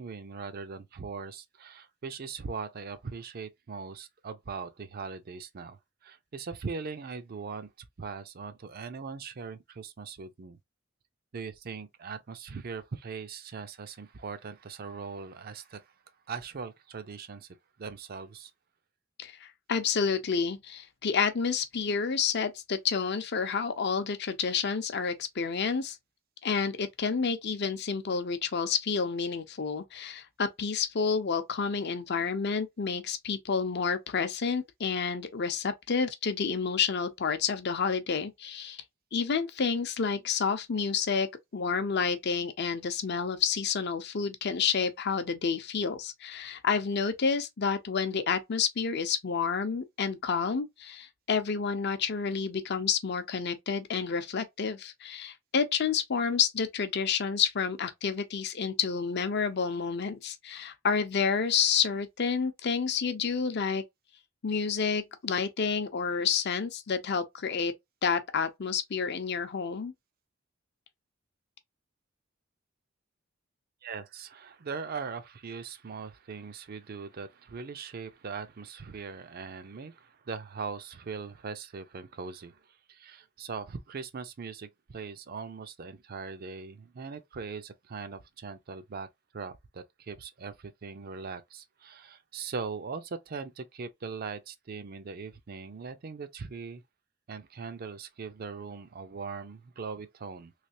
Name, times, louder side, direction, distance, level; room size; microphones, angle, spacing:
voice 1, 0.0-10.6 11.3-15.9 16.3-17.5 17.8-18.5 73.8-89.1 89.3-96.8 97.3-100.5, right 5 dB, 50° right, 0.5 m, -40 dB
voice 2, 19.2-26.0 26.4-38.8 39.1-41.3 41.5-63.8 64.4-67.7 68.0-69.9, left 6 dB, 55° left, 0.6 m, -29 dB
3.2 x 3.2 x 2.6 m
head